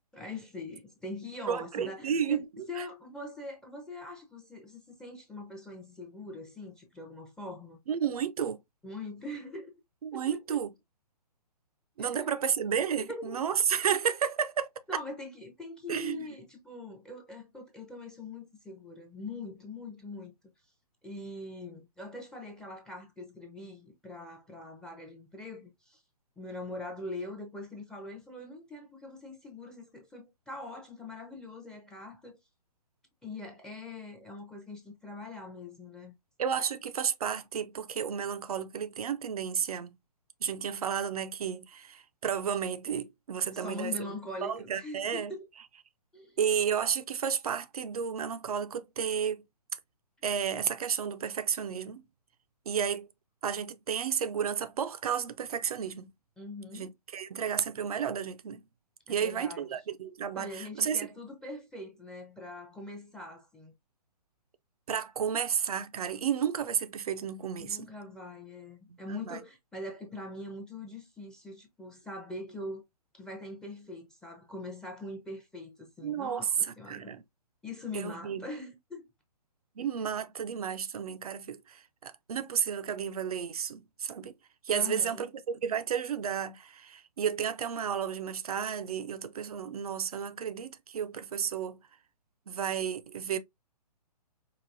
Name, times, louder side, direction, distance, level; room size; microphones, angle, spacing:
voice 1, 0.1-7.8 8.8-9.7 10.1-10.6 12.0-12.3 13.1-13.4 14.9-20.3 21.0-26.0 26.4-32.4 33.2-36.1 43.5-45.5 46.1-46.4 56.4-56.9 59.1-59.7 60.3-63.7 67.6-72.8 73.1-77.1 77.6-79.1 84.7-85.3, left 2 dB, 5° left, 0.7 m, -42 dB
voice 2, 1.5-2.4 2.8-2.9 7.9-8.6 10.0-10.7 12.0-14.7 15.9-16.3 36.4-39.9 40.4-43.9 44.4-45.3 46.4-49.4 50.2-52.0 52.7-53.1 53.4-56.1 56.7-58.6 59.1-61.1 64.9-67.9 69.1-69.4 76.0-76.5 76.9-77.2 77.9-78.5 79.8-84.3 84.7-91.8 92.5-93.4, right 8 dB, 60° right, 0.6 m, -32 dB
4.9 x 2.5 x 2.5 m
figure-of-eight pair, 130°, 21 cm